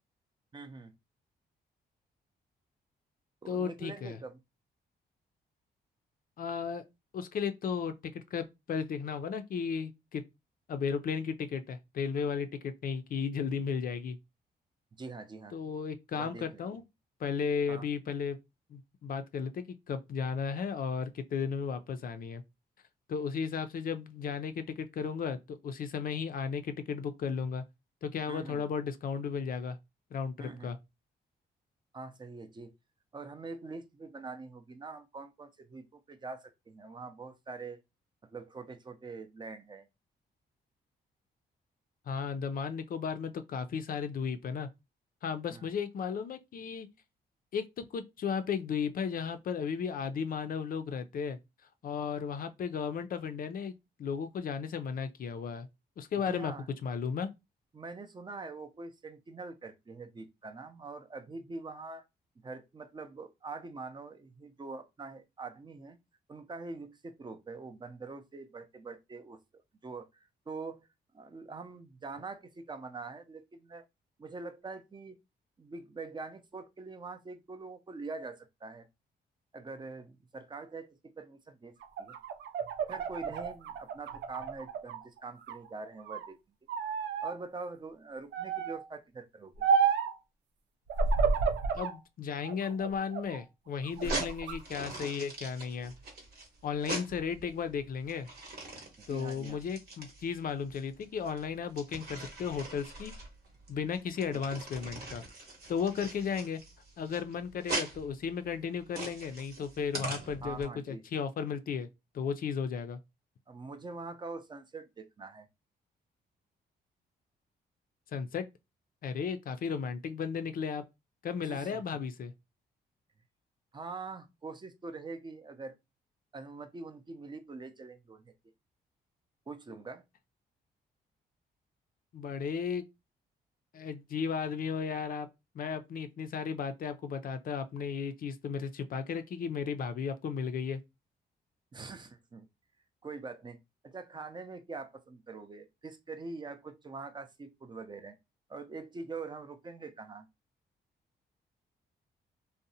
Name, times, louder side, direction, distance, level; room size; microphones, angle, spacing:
voice 1, 0.5-0.9 3.4-4.4 15.0-15.6 16.1-16.7 17.7-17.9 28.3-28.6 30.4-30.7 31.9-32.7 33.1-37.8 38.2-39.9 45.5-45.6 56.3-56.7 57.7-62.1 62.4-66.0 66.3-70.9 71.1-73.8 74.2-75.2 75.6-78.9 79.5-81.7 82.0-82.2 82.9-86.4 87.2-89.7 94.0-94.3 99.0-99.6 104.3-104.4 110.4-111.0 113.5-115.5 121.4-121.8 123.7-125.7 126.3-128.3 129.5-130.0 141.7-142.5 143.0-143.6 143.8-148.2 148.5-150.3, right 3 dB, 25° right, 0.5 m, -44 dB
voice 2, 3.5-4.2 6.4-6.8 7.1-10.2 10.7-14.2 15.5-16.8 17.2-18.4 18.7-22.4 23.1-27.6 28.0-29.8 30.1-30.8 42.1-44.7 45.2-46.9 47.5-51.4 51.8-53.7 54.0-55.7 56.0-56.5 56.8-57.3 91.7-95.9 96.6-98.3 99.1-103.1 103.7-105.2 105.7-106.6 107.0-111.9 112.1-113.0 118.1-118.5 119.0-120.8 121.2-122.3 132.1-132.8 133.7-135.3 135.5-140.8, left 6 dB, 50° left, 0.4 m, -35 dB
sound 1, 81.8-85.0 85.4-86.3 86.7-87.3 88.3-88.8 89.6-90.2 90.9-92.0 92.4-93.4 93.9-94.6, right 5 dB, 80° right, 0.5 m, -31 dB
sound 2, 93.9-110.6, right 2 dB, 60° right, 1.0 m, -42 dB
2.6 x 2.0 x 2.6 m
cardioid pair, 80°, 18 cm